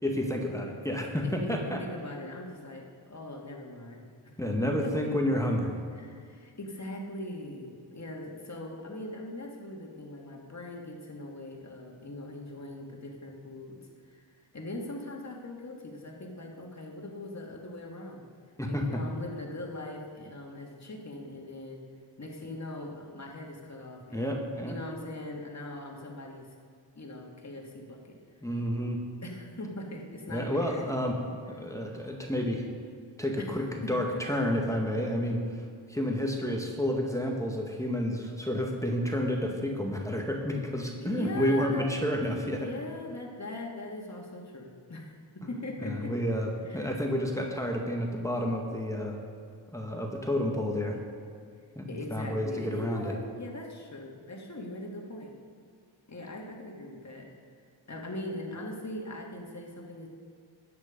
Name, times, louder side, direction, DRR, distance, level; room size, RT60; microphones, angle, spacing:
voice 1, 0.0-1.8 4.4-5.7 18.6-19.0 24.1-24.7 28.4-29.0 30.3-31.2 31.5-32.6 33.2-35.6 35.9-42.7 45.8-49.2 49.7-51.0 51.7-53.1, equal, 5° left, 0 dB, 1.7 m, -30 dB
voice 2, 1.2-4.3 4.6-5.1 5.9-13.8 14.1-14.3 14.5-18.3 18.7-21.9 22.2-26.5 27.0-28.2 29.2-30.8 33.4-33.6 33.8-33.9 40.8-41.9 42.3-46.1 46.6-47.0 51.9-55.3 56.1-57.3 57.9-60.1, left 1 dB, 35° left, 0 dB, 2.4 m, -41 dB
14.0 x 9.6 x 5.2 m, 2.2 s
cardioid pair, 70°, 47 cm